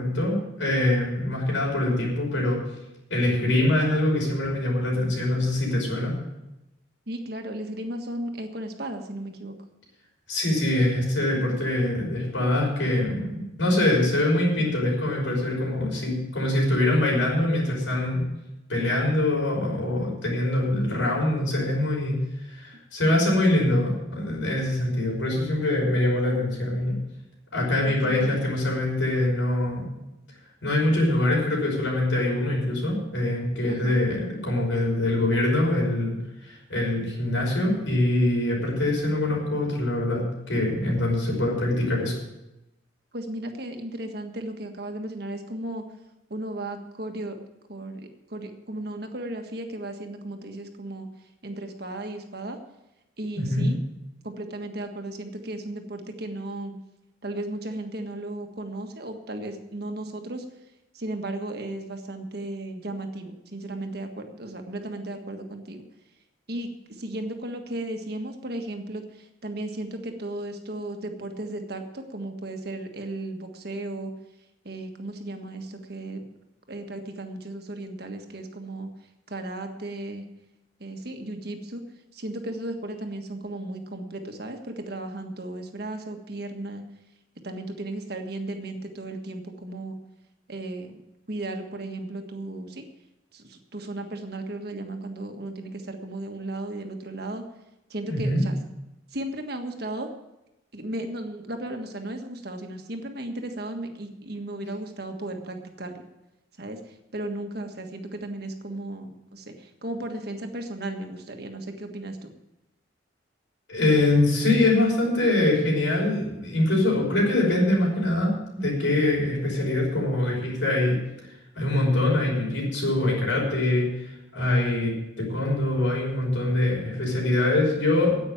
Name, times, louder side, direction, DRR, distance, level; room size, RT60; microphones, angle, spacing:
voice 1, 0.0-2.6 3.1-6.1 10.3-18.2 18.7-22.2 22.5-27.0 27.5-29.9 30.6-42.2 53.4-53.7 98.1-98.4 113.7-121.0 121.6-128.2, left 1 dB, 85° left, -2 dB, 5.8 m, -24 dB
voice 2, 7.1-9.5 20.7-20.9 27.8-28.4 33.7-34.0 41.1-41.2 43.1-45.9 46.3-47.4 47.7-51.1 51.4-52.6 53.2-53.8 54.2-56.7 57.2-60.4 60.9-65.8 66.5-66.7 67.0-74.1 74.6-76.2 76.7-78.9 79.3-80.2 80.8-81.8 82.1-86.8 87.4-90.0 90.5-91.0 91.3-92.8 93.3-97.5 97.9-98.6 99.1-100.1 100.7-105.9 106.6-106.8 107.1-112.3, right 1 dB, 55° right, 5 dB, 1.6 m, -35 dB
10.0 x 8.8 x 9.1 m, 0.92 s
head